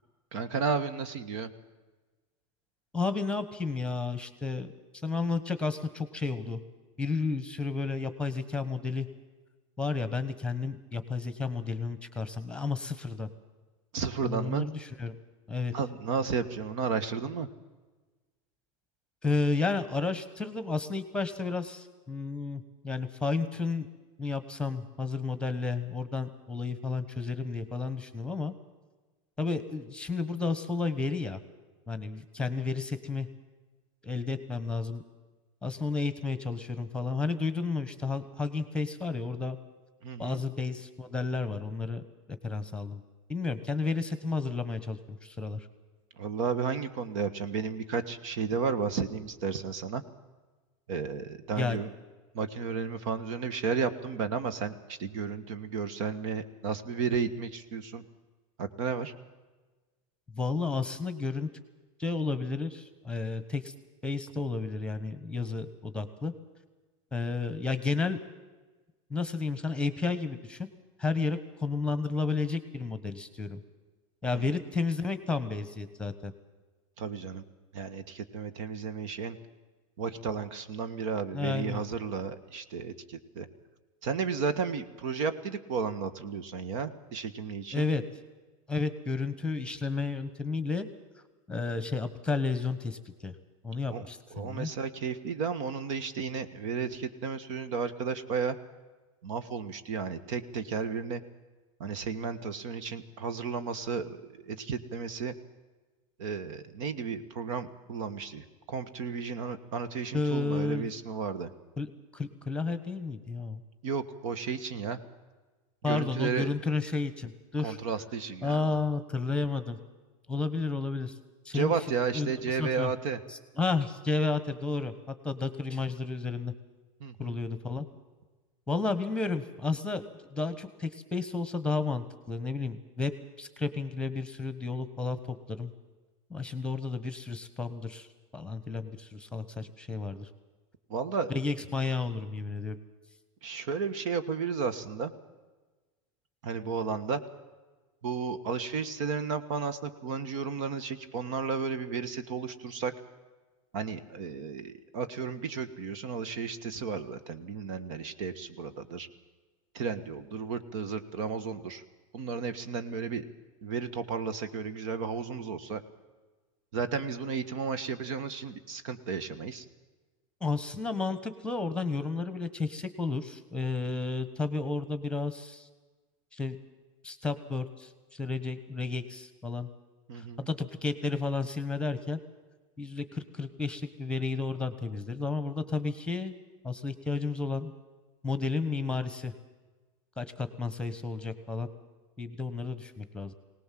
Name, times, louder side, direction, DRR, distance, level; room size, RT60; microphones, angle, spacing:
voice 1, 0.3-1.5 13.9-14.7 15.7-17.5 32.4-32.5 40.0-40.4 46.2-50.0 50.9-51.9 52.3-58.0 58.6-59.1 74.3-74.5 77.0-77.4 77.7-79.4 80.0-83.5 84.0-87.9 93.9-94.0 94.3-98.6 99.2-101.2 101.8-105.3 106.2-111.5 113.8-115.0 115.8-116.5 117.6-118.7 121.5-123.2 127.0-127.4 140.9-141.3 143.4-145.1 146.4-147.2 148.0-152.9 153.7-159.1 159.7-161.8 162.1-163.2 163.6-165.8 166.7-169.6 180.1-180.5, right 5 dB, 70° right, 12 dB, 1.6 m, -33 dB
voice 2, 2.9-6.6 7.0-9.1 9.8-13.3 14.2-15.2 15.5-15.7 19.2-23.9 24.2-28.5 29.4-31.4 31.9-33.3 34.0-35.0 35.6-39.6 40.2-43.0 43.3-45.7 51.6-51.8 60.3-61.5 62.0-63.7 64.0-66.3 67.1-68.2 69.1-70.7 71.0-73.6 74.2-76.3 81.3-81.8 87.7-88.0 88.7-90.9 91.2-93.3 93.6-94.7 110.1-110.9 111.8-113.6 115.8-117.8 118.4-119.8 120.3-121.2 121.4-121.7 122.1-122.9 123.3-126.5 127.2-127.8 128.7-133.1 133.4-135.7 136.3-138.1 138.3-140.3 141.3-142.8 170.4-175.7 176.3-176.6 177.0-179.7 180.1-182.2 182.8-186.4 186.6-187.7 188.2-189.3 190.2-191.7 192.2-193.3, left 4 dB, 5° left, 11 dB, 1.2 m, -32 dB
21.0 x 18.5 x 7.6 m, 1.2 s
supercardioid pair, 145°, 17 cm